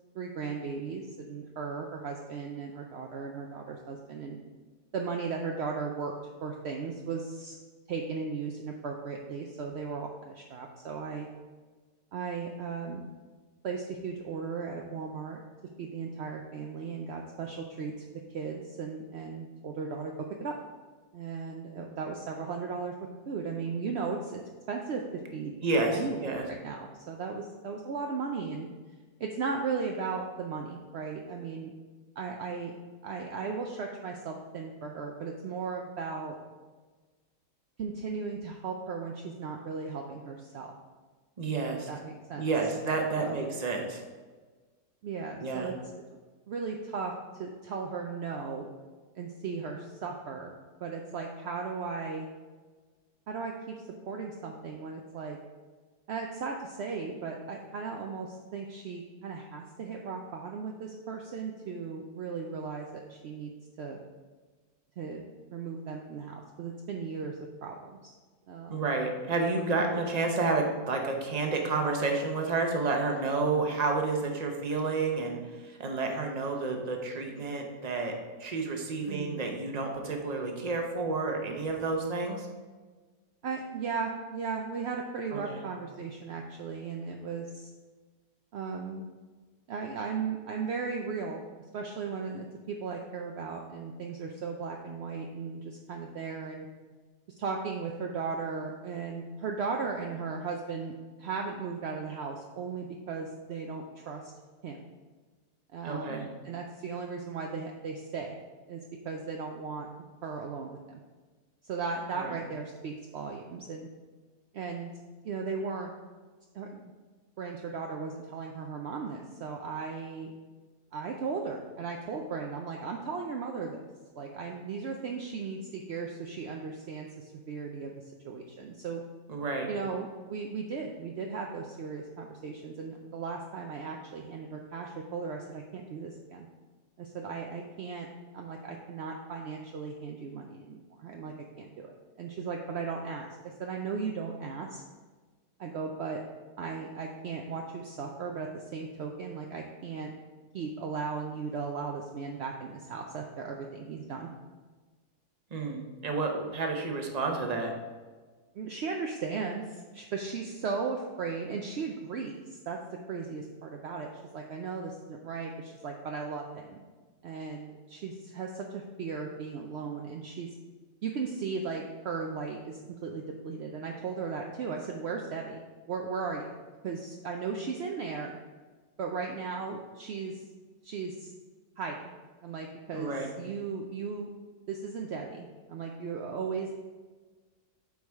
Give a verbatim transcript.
three grandbabies and her, her husband, and her daughter, and her daughter's husband, and the money that her daughter worked for things was taken and used inappropriately, so they were all kinda strapped. So I I, um, placed a huge order at Walmart to feed the entire family and got special treats for the kids and and told her daughter, "Go pick it up." And, uh, that was several hundred dollars worth of food. I mean, you know, it's it's expensive to feed Yes, anyone yes. right now. So that was that was a lot of money, and it's not really about the money, right? I mean, I I I I will stretch myself thin for her, but it's more about continuing to help her when she's not really helping herself, if Yes. that makes sense. Yes, that that makes Um sense. Yeah, so Yeah. it's it's really tough to tell her no and see her suffer, but it's like, how do I how do I keep supporting something when it's like and it's sad to say, but I kinda almost think she kinda has to hit rock bottom with this person to really realize that she needs to to remove them from the house, 'cause it's been years of problems. Um Right. Have you gotten a chance to have a like, a candid conversation with her to let her know how it is that you're feeling and and let her know the the treatment that she's receiving that you don't particularly care for, or any of those things? Uh, yeah, yeah, we had a pretty rough Okay. conversation actually, and it was, um I I'm I'm very real, especially when it it's the people I care about and things are so black and white and just kinda there, and was talking with her daughter, and her daughter and her husband haven't moved out of the house only because they don't trust him. Um, Okay. and that's the only reason why they ha they stay, is because they don't want her alone with him. So that that Right. right there speaks volumes, and and, you know, they weren't her Brand's her daughter wasn't telling her her mom this, so I I told her, and I told Brand, I'm like, "I'm telling your mother this, like, I'm these are things she needs to hear so she understands the severity of the situation." So, you Right. know, we we did, we did have those serious conversations, and the last time I actually handed her cash, I told her, I said, "I can't do this again." I said, "I I can't" I'm like, "I cannot financially hand you money anymore." I'm like, "I can't do it." And she's like, "But I don't ask." I said, "I know you don't ask." I go, "But I I can't watch you suffer, but at the same token, like, I can't keep allowing you to allow this man back in this house after everything he's done." Mm, and what how did she respond to that? Mm, she understands, sh but she's so afraid, and she agrees, that's the craziest part about it. She's like, "I know this isn't right," but she's like, "But I love him." And she's has such a fear of being alone, and she's you can see, like, her light is completely depleted, and I told her that too. I said, "Where's Debbie? Where where are you? 'Cause I know she's in there, but right now she's she's hiding." I'm like, "Because Right. you you this isn't Debbie." I'm like, "You always"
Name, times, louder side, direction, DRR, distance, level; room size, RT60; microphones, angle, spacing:
voice 1, 0.1-4.4 4.9-6.1 6.4-7.6 7.9-11.3 12.1-13.0 13.6-15.4 15.8-20.1 20.4-20.5 21.1-22.9 23.3-24.4 24.7-25.5 25.9-28.7 29.2-31.7 32.2-32.7 33.0-36.3 37.8-40.7 41.9-42.5 43.2-43.5 45.0-45.7 46.5-47.1 47.4-48.7 49.1-50.5 50.8-52.3 53.3-55.4 56.1-63.5 63.8-64.0 65.0-65.2 65.5-68.1 68.5-68.8 69.9-70.0 79.1-79.4 83.4-87.7 88.5-89.0 89.7-91.4 91.7-96.7 97.4-100.9 101.2-104.2 104.6-104.8 105.7-108.3 108.7-109.9 110.2-111.0 111.6-113.9 114.5-114.9 115.2-115.9 116.5-116.8 117.4-120.3 120.9-123.8 124.2-127.9 128.2-129.0 129.7-136.5 137.0-138.1 138.3-144.8 145.6-146.2 146.6-150.1 150.5-154.3 158.5-162.8 163.1-166.8 167.2-170.5 171.0-175.6 175.9-176.5 176.8-178.3 179.0-180.4 180.8-181.3 181.8-182.1 182.4-184.3 184.7-186.7, right 5 dB, 65° right, 2 dB, 0.6 m, -36 dB
voice 2, 25.6-26.4 41.4-41.9 42.4-44.0 45.4-45.7 68.7-78.1 78.4-82.5 85.3-85.6 105.8-106.3 112.1-112.3 129.3-129.7 155.5-157.7 182.9-183.3, right 3 dB, 35° right, 2 dB, 0.8 m, -30 dB
8.3 x 4.8 x 3.5 m, 1.4 s
omnidirectional pair, 1.7 m